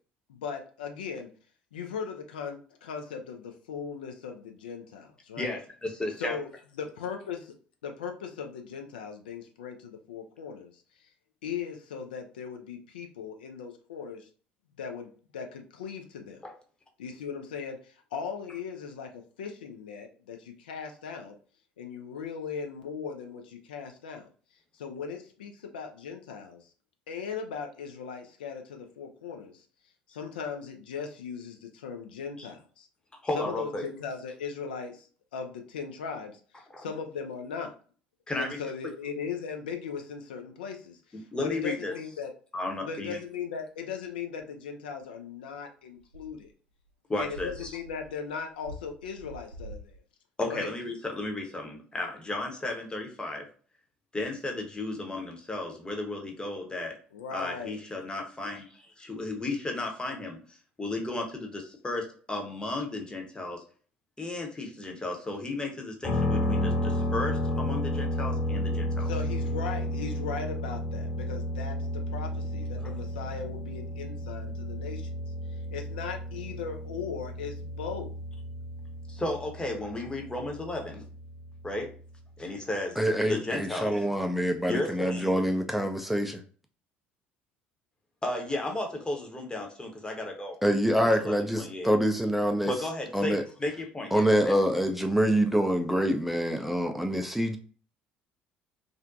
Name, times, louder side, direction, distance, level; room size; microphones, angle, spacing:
voice 1, 0.3-1.3 1.7-5.6 6.2-6.5 6.8-7.5 7.8-10.8 11.4-14.3 14.8-16.4 17.0-21.4 21.8-24.3 24.7-26.7 27.1-29.6 30.1-32.9 33.3-37.7 38.4-42.3 42.8-46.5 47.2-50.0 50.4-50.7 57.1-57.8 69.0-75.2 75.7-78.1, left 6 dB, 75° left, 0.4 m, -38 dB
voice 2, 5.4-6.4 16.4-16.5 32.4-32.5 33.2-33.8 36.7-36.9 38.3-38.6 41.3-41.9 42.5-43.2 47.1-47.7 50.4-53.5 54.1-57.0 57.3-60.4 60.8-63.6 64.2-69.1 72.8-72.9 79.1-81.0 81.6-81.9 82.4-83.0 83.3-84.0 84.7-85.3 88.2-90.5 91.2-91.9 92.7-94.5, left 2 dB, 15° left, 0.8 m, -34 dB
sound 1, 44.4-44.5 46.0-46.5 46.9-47.0 47.1-50.0, equal, 80° right, 0.4 m, -46 dB
sound 2, 66.0-81.9, left 1 dB, 60° left, 1.3 m, -32 dB
voice 3, 83.0-86.4 90.6-92.7 93.1-93.4 94.1-97.6, equal, 5° right, 0.4 m, -26 dB
2.5 x 2.1 x 2.4 m
figure-of-eight pair, 55°, 5 cm